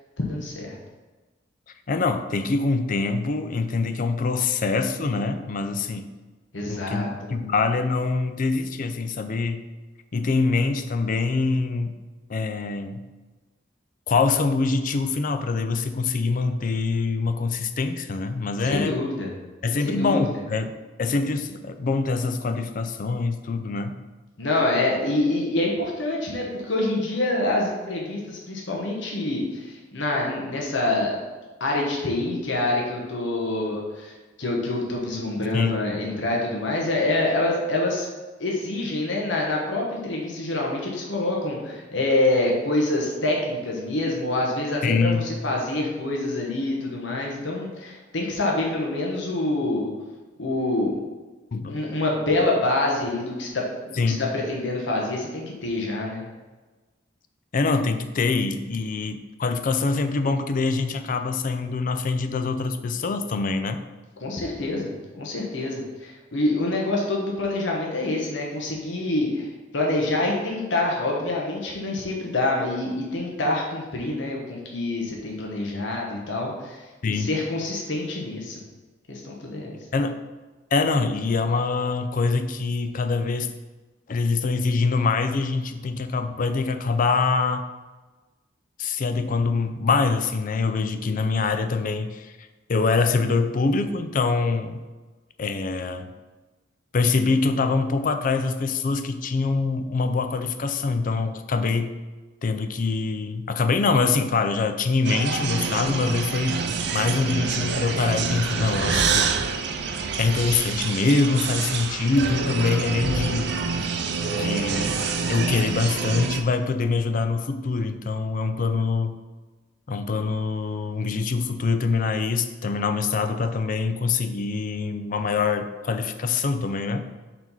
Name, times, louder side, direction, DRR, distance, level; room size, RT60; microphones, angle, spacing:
voice 1, 0.2-0.8 6.5-7.3 18.6-19.3 19.8-20.3 24.4-31.2 31.6-34.1 34.4-38.1 38.4-49.9 50.4-51.0 51.7-56.2 64.2-69.5 69.7-76.8 77.1-78.6 79.1-79.8, left 2 dB, 70° left, -1 dB, 1.1 m, -26 dB
voice 2, 1.9-6.1 6.7-9.6 10.1-12.0 12.3-13.0 14.1-19.0 19.6-20.7 21.0-24.0 35.5-35.8 44.8-45.3 51.5-51.8 54.0-54.2 57.5-63.8 77.0-77.3 79.9-80.2 80.7-83.5 84.1-87.6 88.8-92.3 92.7-94.8 95.4-96.1 96.9-101.9 102.4-106.6 106.9-109.3 110.2-113.6 114.3-115.0 115.3-119.2 119.9-127.1, left 4 dB, 45° left, 9 dB, 0.4 m, -24 dB
sound 1, 105.0-116.4, right 5 dB, 60° right, 0.5 m, -27 dB
4.5 x 4.2 x 5.5 m, 1.2 s
head